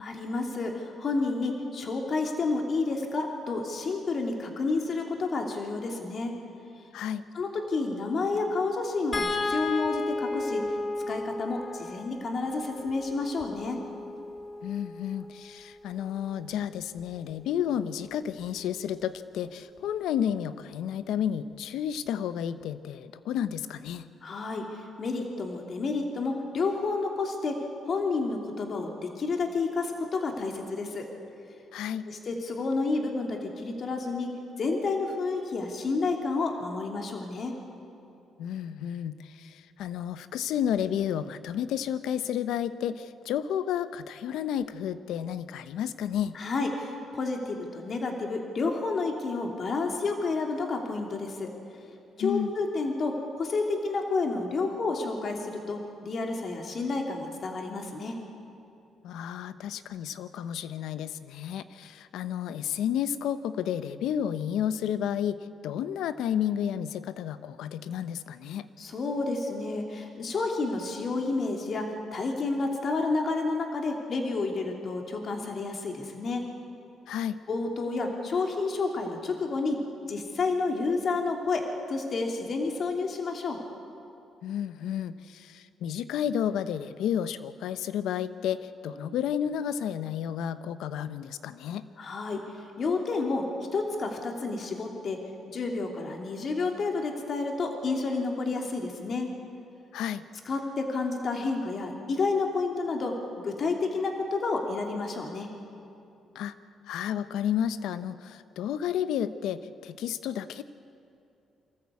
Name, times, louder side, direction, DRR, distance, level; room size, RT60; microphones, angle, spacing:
voice 1, 0.0-6.4 7.3-10.7 11.1-13.8 24.2-27.6 27.8-31.1 32.1-37.5 46.3-51.5 52.2-58.2 68.8-76.4 77.5-79.8 80.1-83.6 92.0-95.3 95.5-99.3 100.5-105.5, left 3 dB, 50° left, 2 dB, 2.9 m, -30 dB
voice 2, 6.9-7.2 14.6-24.1 31.7-32.1 38.4-46.4 52.2-52.5 59.0-65.4 65.6-68.7 77.1-77.4 84.4-91.9 99.9-100.2 106.3-106.5 106.9-110.6, left 9 dB, 85° left, 13 dB, 0.8 m, -31 dB
sound 1, 9.1-15.4 17.0-17.1 17.5-17.7, left 2 dB, 25° left, 3.0 m, -34 dB
24.5 x 14.0 x 8.4 m, 2.6 s
cardioid pair, 90°, 0 cm